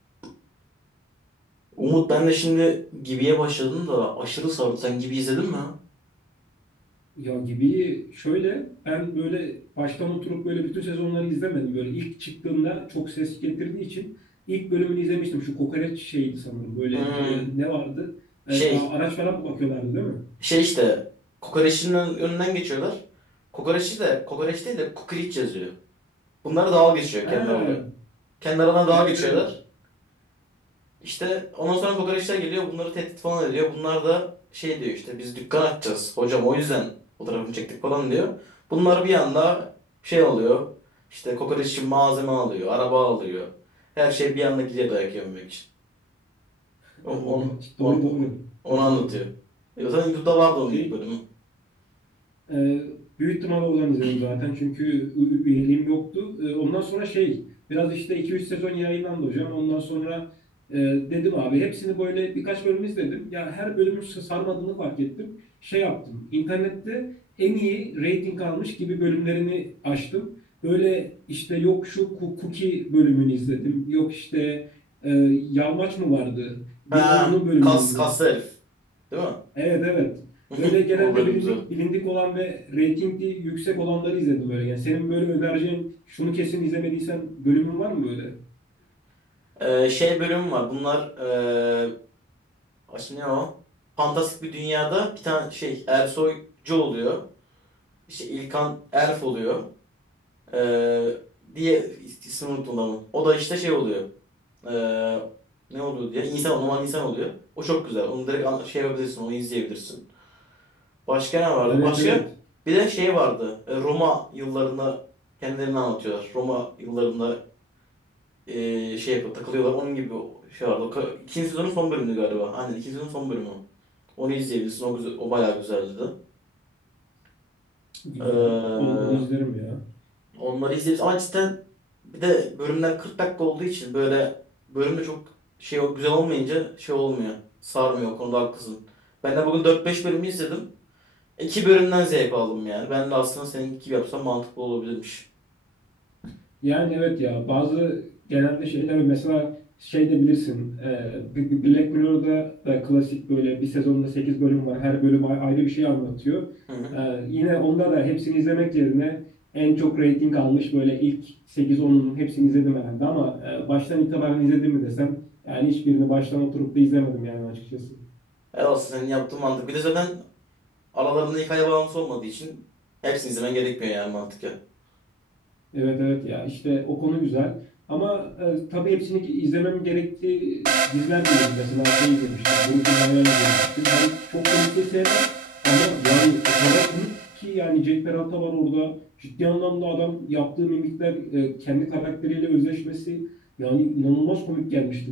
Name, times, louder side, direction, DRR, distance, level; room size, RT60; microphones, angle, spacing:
voice 1, 1.8-5.7 16.9-17.4 18.5-18.8 20.4-21.0 21.4-23.0 23.5-25.7 26.4-27.8 28.4-29.5 31.0-34.2 34.5-36.9 37.2-39.6 40.0-40.6 41.1-43.5 44.0-45.6 47.0-47.5 47.8-48.1 48.6-49.2 49.8-51.2 54.0-54.2 76.9-77.3 77.6-78.4 79.1-79.3 80.5-81.6 89.6-91.9 92.9-93.5 94.0-96.4 96.6-97.2 98.1-99.6 100.5-101.1 101.5-104.0 104.6-105.2 105.7-107.3 107.6-110.0 111.1-112.2 112.7-114.9 115.4-117.3 118.5-123.5 124.2-126.1 128.2-129.2 130.3-131.5 132.1-134.3 134.7-135.1 135.6-137.3 137.6-138.7 139.2-140.6 141.4-145.2 156.7-157.0 168.5-170.1 170.9-172.6 173.0-174.5, equal, 10° right, -5 dB, 1.1 m, -24 dB
voice 2, 7.2-14.1 14.5-18.1 18.5-20.2 27.2-27.8 28.9-29.4 47.0-47.5 47.8-48.4 48.7-49.1 50.7-50.9 52.5-57.4 57.7-60.2 60.7-65.3 65.6-67.1 67.4-70.3 70.6-74.6 75.0-76.6 76.9-78.0 79.5-80.2 80.5-88.3 111.6-112.2 128.0-129.8 146.6-149.5 149.8-156.4 156.9-159.2 159.5-161.3 161.6-165.2 165.4-168.0 175.7-177.5 177.9-185.3 185.6-193.2 193.6-195.1, right 2 dB, 60° left, -7 dB, 2.4 m, -23 dB
sound 1, 180.7-187.3, right 6 dB, 45° right, 0.4 m, -22 dB
4.9 x 3.9 x 2.2 m, 0.35 s
head